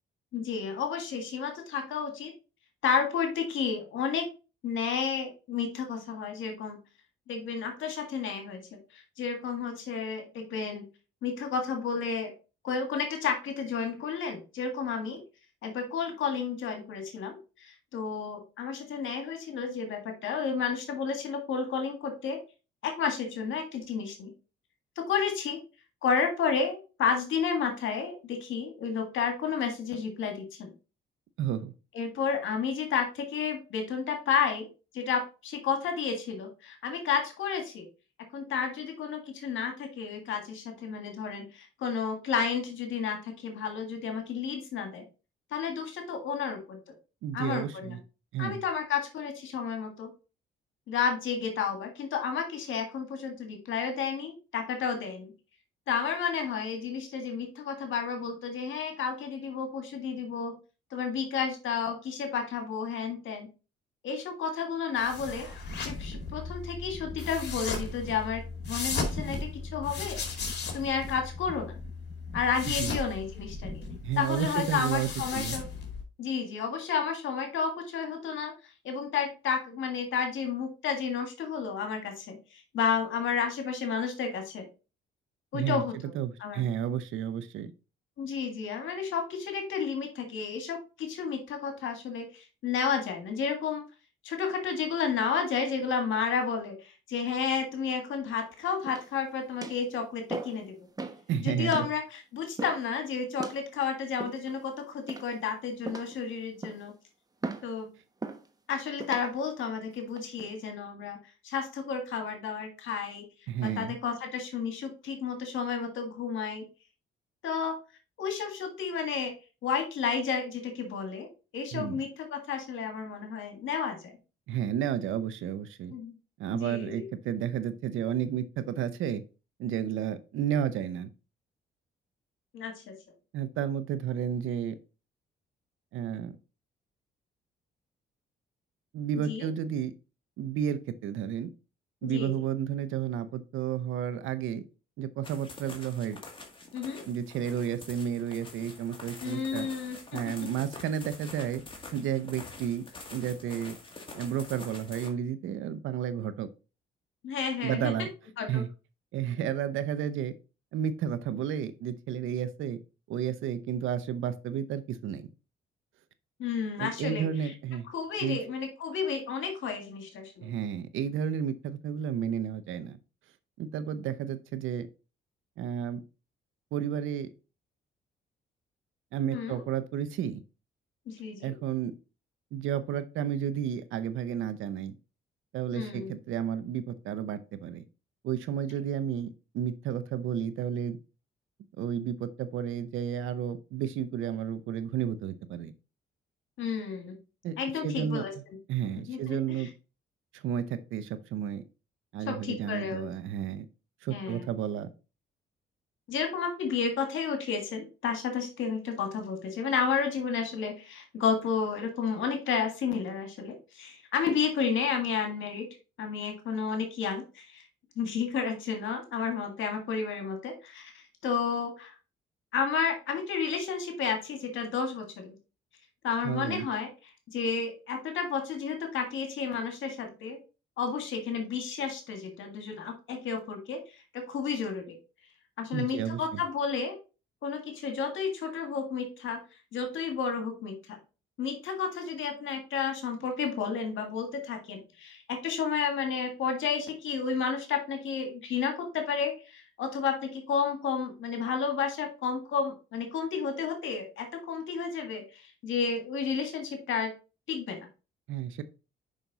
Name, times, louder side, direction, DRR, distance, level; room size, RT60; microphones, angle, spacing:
voice 1, 0.3-2.3 2.8-4.3 4.6-6.8 7.3-8.6 8.9-10.8 11.2-12.3 12.6-15.2 15.6-22.4 22.8-24.3 25.1-25.6 26.0-30.7 31.9-34.7 34.9-37.9 38.3-45.0 45.5-46.8 47.3-48.0 48.4-50.1 50.9-55.3 55.9-60.6 60.9-63.5 64.0-65.5 65.8-70.2 70.7-71.8 72.3-73.8 74.2-75.7 76.2-78.5 78.8-84.7 85.5-85.9 86.4-86.7 88.2-93.8 94.2-100.8 101.4-106.9 107.6-107.9 108.7-111.2 111.4-113.2 113.6-116.6 117.4-117.7 118.2-119.3 119.6-121.3 121.5-124.1 125.9-126.1 126.5-127.1 132.5-132.9 139.3-139.5 142.0-142.3 146.7-147.0 149.2-150.5 157.2-157.9 158.4-158.6 166.4-167.5 167.9-170.5 179.3-179.6 181.1-181.6 185.7-186.1 196.6-197.2 197.6-198.3 199.1-199.7 202.3-203.0 204.1-204.5 206.1-215.7 216.0-217.7 218.0-221.9 222.5-225.3 226.0-226.9 227.3-230.4 230.8-233.8 234.1-235.0 235.6-237.0 237.4-239.4 239.7-241.0 241.4-257.1 257.5-257.9, left 6 dB, 75° left, 5 dB, 1.8 m, -31 dB
voice 2, 31.4-31.7 47.2-48.0 48.3-48.6 72.8-72.9 74.0-75.6 85.5-85.8 86.1-87.7 101.3-101.9 113.5-114.0 121.7-122.0 124.5-125.9 126.4-129.2 129.6-131.1 133.3-134.8 135.9-136.4 138.9-139.9 140.4-141.5 142.0-144.6 145.0-146.2 147.1-149.7 150.1-151.6 151.9-153.8 154.1-156.5 157.6-158.1 158.5-158.7 159.1-160.3 160.7-162.8 163.1-165.3 166.8-167.9 168.2-168.4 170.4-173.0 173.6-174.9 175.6-176.0 176.7-177.3 179.1-180.4 181.4-181.9 182.5-185.0 185.5-187.9 188.2-191.0 191.8-195.7 197.4-197.6 197.8-198.2 198.7-199.7 200.3-201.6 202.1-203.7 204.0-204.9 226.2-226.7 235.7-236.4 258.3-258.6, right 9 dB, 80° right, 13 dB, 0.7 m, -32 dB
sound 1, 65.0-76.0, left 4 dB, 60° left, 2.3 m, -36 dB
sound 2, 98.9-99.2 99.6-99.9 100.3-100.6 101.0-101.2 101.7-101.9 102.6-102.9 103.4-103.6 104.2-104.6 105.1-105.5 105.8-106.2 106.6-106.9 107.4-107.7 108.2-108.5 109.0-109.3 109.9-110.2, right 3 dB, 20° right, 1.0 m, -38 dB
sound 3, 145.2-155.1, left 3 dB, 25° left, 2.0 m, -46 dB
6.4 x 5.3 x 4.0 m, 0.31 s
cardioid pair, 90°, 20 cm